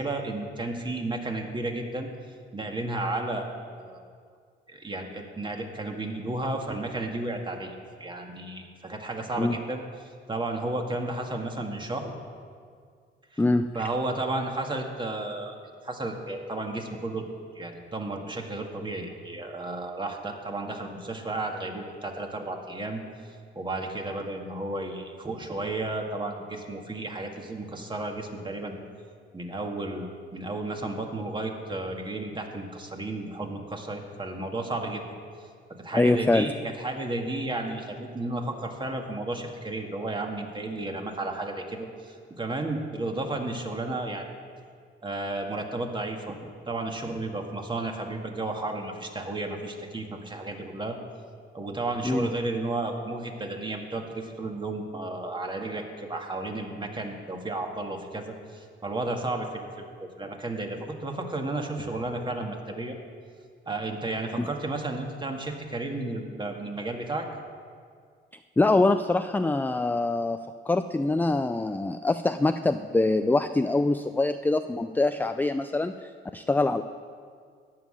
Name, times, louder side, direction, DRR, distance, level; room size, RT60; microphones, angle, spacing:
voice 1, 0.0-2.1 2.5-4.1 4.7-9.8 10.3-12.1 13.3-13.4 13.7-15.6 15.8-17.2 17.6-23.0 23.6-28.8 29.3-35.0 35.8-44.3 45.0-46.3 46.7-51.0 51.5-63.0 63.7-67.3, right 2 dB, 25° right, 2 dB, 1.8 m, -33 dB
voice 2, 13.4-13.7 35.9-36.5 52.0-52.3 64.4-64.5 68.6-70.4 70.7-76.8, left 2 dB, 10° left, 9 dB, 0.4 m, -24 dB
14.5 x 5.7 x 9.9 m, 2.1 s
cardioid pair, 90°, 20 cm